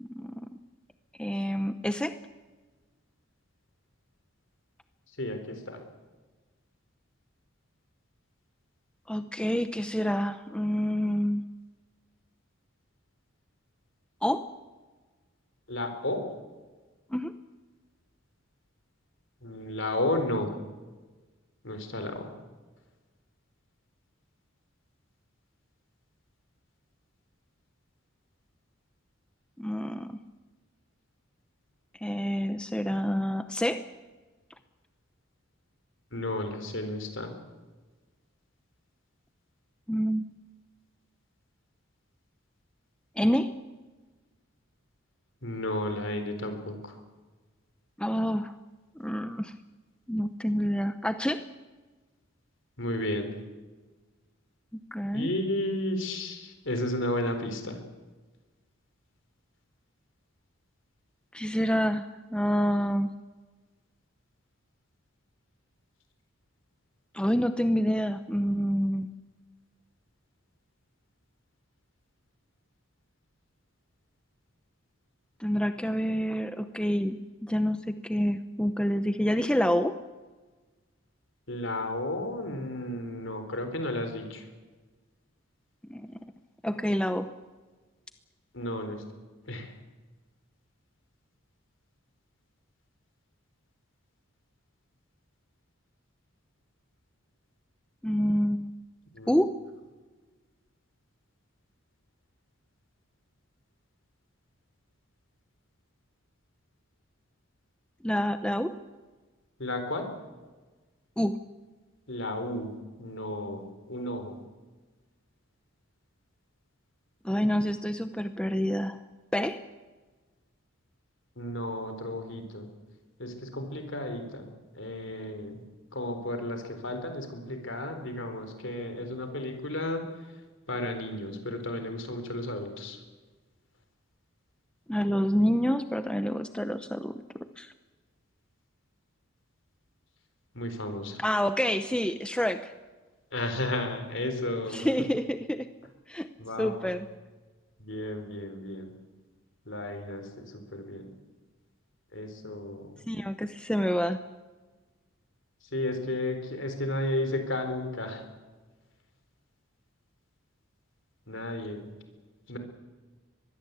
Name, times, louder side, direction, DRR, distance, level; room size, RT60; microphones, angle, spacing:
voice 1, 0.0-0.5 1.2-2.2 9.1-11.5 14.2-14.5 17.1-17.3 29.6-30.2 32.0-33.8 39.9-40.2 43.2-43.5 48.0-48.5 49.0-49.5 50.1-51.4 54.7-55.3 61.3-63.1 67.1-69.1 75.4-80.0 85.9-86.2 86.6-87.3 98.0-98.7 99.3-99.5 108.0-108.8 111.2-111.4 117.2-119.0 119.3-119.6 134.9-137.7 141.2-142.7 144.7-145.7 146.1-146.3 146.6-147.1 153.1-154.2, equal, 5° left, 9 dB, 0.7 m, -28 dB
voice 2, 5.2-5.8 15.7-16.3 19.4-20.5 21.6-22.3 36.1-37.4 45.4-47.0 52.8-53.3 55.1-57.8 81.5-84.4 88.5-89.0 89.5-89.7 99.1-99.4 109.6-110.1 112.1-112.7 113.0-114.4 121.4-122.7 123.2-124.5 124.7-125.6 125.9-130.0 130.7-133.0 140.5-141.2 143.3-145.1 146.4-146.9 147.8-148.9 149.7-151.1 152.1-153.0 155.7-158.3 161.3-161.9 162.5-162.6, left 1 dB, 60° left, 7 dB, 4.2 m, -33 dB
24.0 x 20.5 x 8.4 m, 1.3 s
head